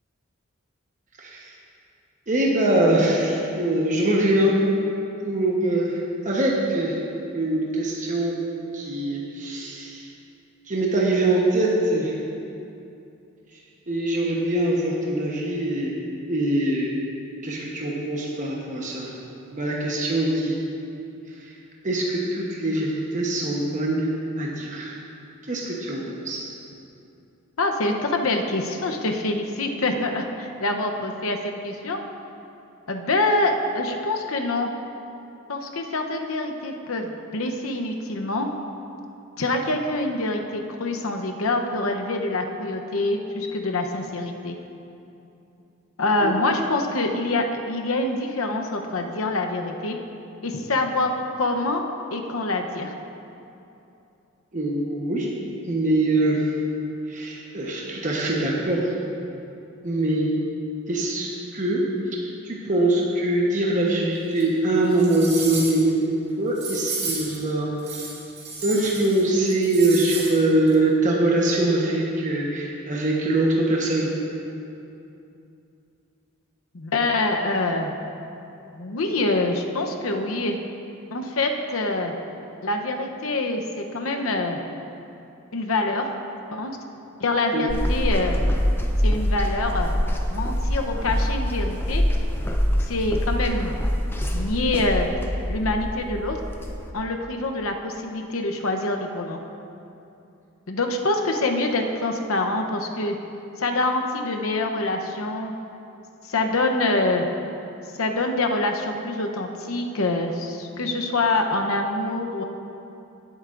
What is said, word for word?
Et bah, euh, je reviens pour, euh, avec une question qui, qui m'est arrivée en tête et j'aimerais bien avoir ton avis et, et qu'est-ce que tu en penses par rapport à ça? Bah, la question dit, est-ce que toutes les vérités sont bonnes à dire? Qu'est-ce que tu en penses? Ah, c'est une très belle question. Je te félicite d'avoir posé à cette question. Euh, Ben, je pense que non, parce que certaines vérités peuvent blesser inutilement. Dire à quelqu'un une vérité crue sans égard peut relever de la cruauté plus que de la sincérité. Euh, moi, je pense qu'il y a, il y a une différence entre dire la vérité et savoir comment et quand la dire. Oui, mais euh, euh, je suis tout à fait d'accord. Mais est-ce que tu penses que dire la vérité à un moment donné pour toi, est-ce qu'il va influencer euh, sur euh, ta relation avec, euh, avec l'autre personne? Ben, euh, oui, euh, je pense que oui. En fait, euh, la vérité, c'est quand même euh, une valeur, je pense. Dire la vérité, euh, c'est une valeur. euh, Mentir ou cacher une vérité, c'est quand même nier euh, l'humanité de l'autre en le privant de la possibilité de choisir librement. Donc, je pense que c'est mieux d'être transparent parce que ça garantit de meilleures relations, ça donne, euh, ça donne des relations plus authentiques, euh, que ce soit en amour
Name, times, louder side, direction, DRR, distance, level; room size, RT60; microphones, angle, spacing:
voice 1, 1.2-1.5 2.3-4.6 5.2-6.0 6.2-7.0 7.3-8.3 8.7-10.1 10.7-12.1 13.9-15.9 16.3-16.9 17.4-19.1 19.5-20.6 21.4-21.5 21.8-24.1 24.4-24.9 25.5-26.4 46.2-46.4 54.5-55.3 55.6-56.4 57.1-58.9 59.8-60.3 60.9-61.3 61.5-61.8 62.4-67.7 68.0-68.1 68.6-74.1 87.5-87.7, right 1 dB, 40° right, -3 dB, 1.0 m, -23 dB
voice 2, 27.6-32.0 32.9-34.7 35.5-38.5 39.4-44.6 46.0-50.0 50.4-51.1 51.4-51.8 52.1-52.9 76.7-77.9 78.7-80.6 81.1-82.1 82.6-84.6 85.5-86.1 86.5-86.8 87.2-88.4 89.0-89.9 90.3-92.0 92.9-93.7 94.3-95.1 95.5-96.4 96.9-99.4 100.7-103.2 103.6-105.5 106.3-107.3 108.0-112.4, left 2 dB, 75° left, 3 dB, 0.8 m, -25 dB
sound 1, 64.4-64.5 64.9-65.9 66.5-67.4 67.8-69.2 69.5-70.3 70.7-70.8, right 3 dB, 55° right, 2.2 m, -32 dB
sound 2, 87.7-96.9, equal, 10° left, 0.5 m, -25 dB
17.0 x 7.9 x 2.5 m, 2.8 s
head